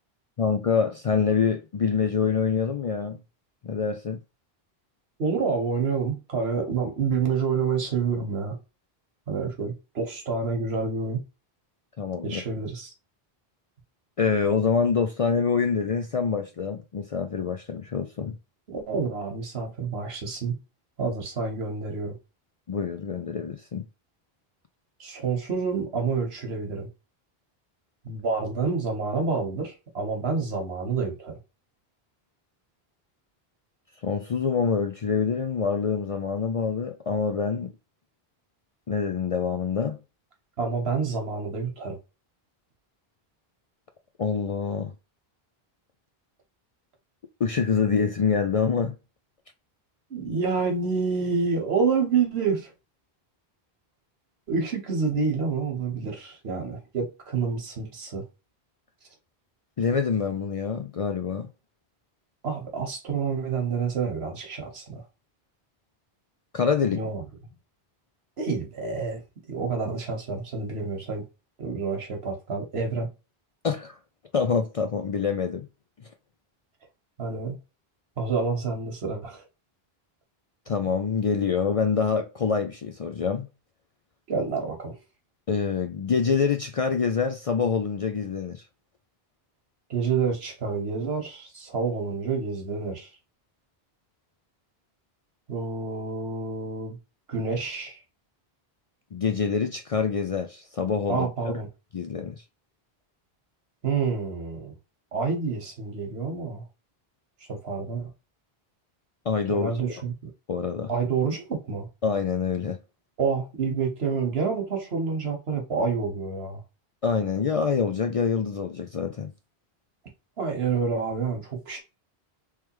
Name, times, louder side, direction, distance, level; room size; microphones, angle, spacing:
voice 1, 0.4-3.2 3.6-4.2 12.0-12.4 14.2-18.3 22.7-23.8 34.0-37.7 38.9-40.0 44.2-44.9 47.4-49.0 59.8-61.5 66.5-67.0 73.6-74.0 74.3-75.7 80.7-83.5 85.5-88.6 99.1-101.3 101.9-102.3 109.3-109.7 110.5-110.9 112.0-112.8 117.0-119.3, left 6 dB, 50° left, 0.4 m, -26 dB
voice 2, 5.2-8.6 9.3-11.2 12.2-12.9 18.7-20.6 21.0-22.2 25.0-26.9 28.0-31.3 40.6-42.0 50.1-52.7 54.5-58.2 62.4-65.0 66.9-67.2 68.4-69.2 69.5-71.2 71.6-73.1 77.2-77.6 78.2-79.4 84.3-85.0 89.9-93.1 95.5-97.0 97.3-98.0 101.1-101.7 103.8-104.7 105.1-106.7 107.5-108.1 109.5-110.1 110.9-111.9 113.2-116.6 120.4-121.8, right 5 dB, 90° right, 1.5 m, -28 dB
3.4 x 3.2 x 3.0 m
omnidirectional pair, 1.0 m